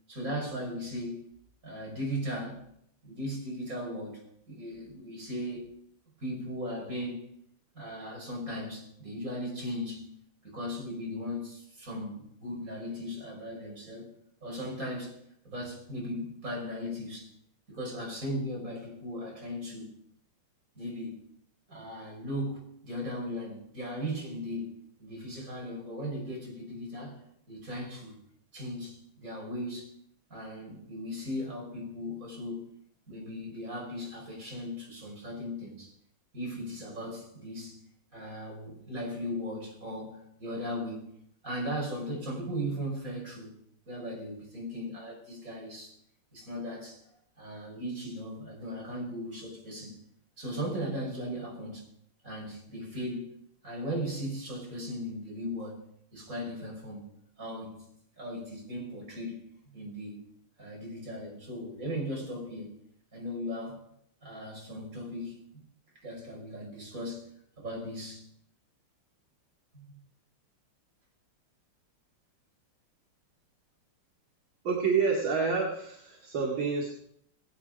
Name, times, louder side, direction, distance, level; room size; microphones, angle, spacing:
voice 1, 0.1-1.3 1.6-2.7 3.0-5.7 6.2-7.3 7.7-10.1 10.4-14.1 14.4-15.2 15.4-17.3 17.7-19.9 20.7-21.2 21.7-27.2 27.5-28.2 28.5-29.9 30.3-32.7 33.1-35.9 36.3-37.8 38.1-41.2 41.4-43.5 43.9-46.0 46.3-47.0 47.4-50.0 50.4-51.8 52.2-53.3 53.6-55.8 56.1-57.1 57.4-57.9 58.2-59.4 59.7-60.2 60.6-62.8 63.1-63.8 64.2-65.4 66.0-67.3 67.6-68.3, equal, 40° right, 6.1 m, -37 dB
voice 2, 74.6-77.0, right 5 dB, 70° right, 3.0 m, -28 dB
21.0 x 8.8 x 5.2 m
omnidirectional pair, 2.3 m